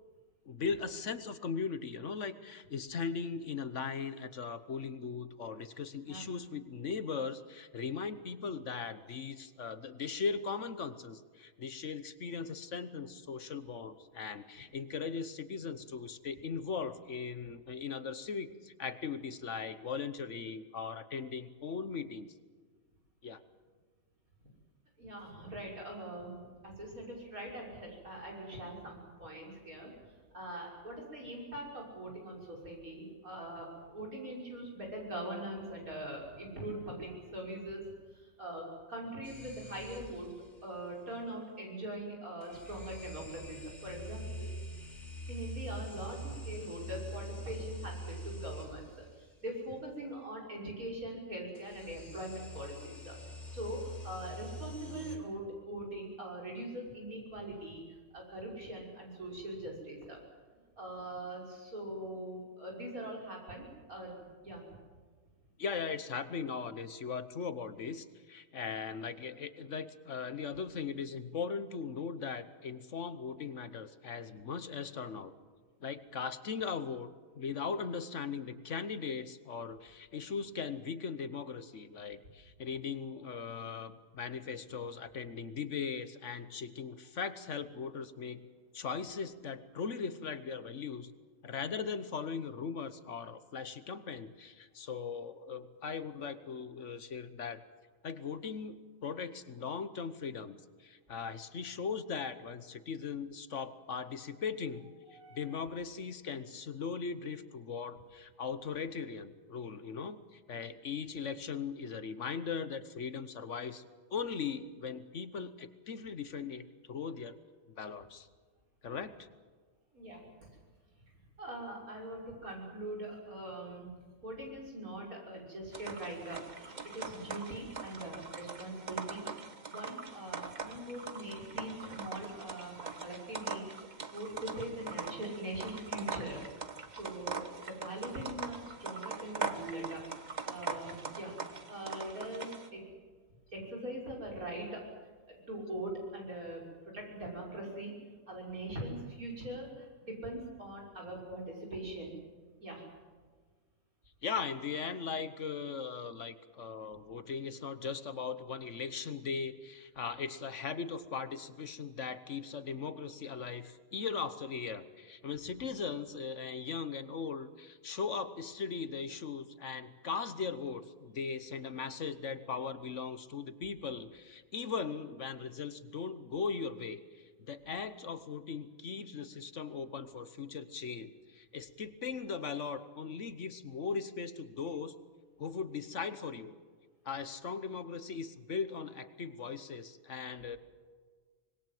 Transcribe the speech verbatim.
build a sense of community, you know, like standing in a line at a polling booth or discussing issues with neighbors remind people that these uh, th- they share common concerns. They share experiences, strengthens social bonds, and encourages citizens to stay involved in in other civic activities like volunteering or attending own meetings. Yeah. Yeah, right. Uh, as you said, it's right. I will, I will share some points here. Uh, what is the impact of voting on society? Uh, voting ensures better governance and uh, improved public services. Uh, countries with higher vote uh, turnout enjoy uh, stronger democracies. For example, in India, large scale voters' participation has led to governments. They're focusing on education, healthcare, and employment policies. So, uh, responsible vote, voting uh, reduces inequality, uh, corruption, and social justice. Uh, so, uh, these are all happen. Uh, yeah. Yeah, yeah, it's happening nowadays. You are true about this, and like, it, it, like, uh, and the other thing, it is important to note that informed voting matters as much as turnout. Like casting a vote without understanding the candidates or issues can weaken democracy. Like reading uh, manifestos, attending debates, and checking facts help voters make choices that truly reflect their values rather than following rumors or flashy campaigns. So uh, I would like to uh, share that like voting protects long-term freedoms. Uh, history shows that when citizens stop participating, democracies can slowly drift toward authoritarian rule. You know, uh, each election is a reminder that freedom survives only when people actively defend it through their ballots. Correct? Yeah. Uh, I want to conclude um, voting is not uh, just a right, uh, it is duty and uh, responsibility. One, uh, one vote may seem small, uh, but collectively, vote decide the nation, nation's future. So, the ballot is uh, stronger than the bullet. Uh, yeah, uh, let us ex- exercise our right uh, to vote and uh, protect democracy. Our nation's future depends on our participation. Yeah. Yeah, in the end, like uh, like uh, voting is not just about one election day. Uh, it's a habit of participation that keeps a democracy alive year after year. I mean, citizens, uh, young and old, show up, study the issues, and cast their votes. They send a message that power belongs to the people, even when results don't go your way. The act of voting keeps the system open for future change. Skipping the ballot only gives more space to those who would decide for you. A strong democracy is built on active voices, and uh,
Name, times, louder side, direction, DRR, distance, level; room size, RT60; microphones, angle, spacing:
voice 1, 0.4-22.3 23.2-23.4 65.6-75.3 75.8-88.4 88.7-91.1 91.4-97.6 98.0-113.8 114.1-117.4 117.8-118.3 118.8-119.3 154.2-185.0 185.4-186.5 187.0-190.6, left 5 dB, 60° left, 12 dB, 1.4 m, -39 dB
voice 2, 25.0-40.3 40.6-44.5 45.3-48.9 49.2-60.2 60.8-64.6 105.1-105.4 119.9-120.5 121.4-123.9 124.2-129.3 129.6-136.4 136.9-140.0 140.4-141.4 141.7-142.8 143.5-144.8 145.3-147.9 148.3-152.2 152.6-152.9, right 1 dB, 80° right, -2 dB, 6.6 m, -42 dB
sound 1, 39.2-40.5 42.4-49.1 51.5-55.2, equal, 30° left, 3.4 m, -44 dB
sound 2, 125.7-142.7, right 4 dB, 35° right, 1.2 m, -42 dB
25.5 x 21.0 x 7.7 m, 1.5 s
omnidirectional pair, 1.5 m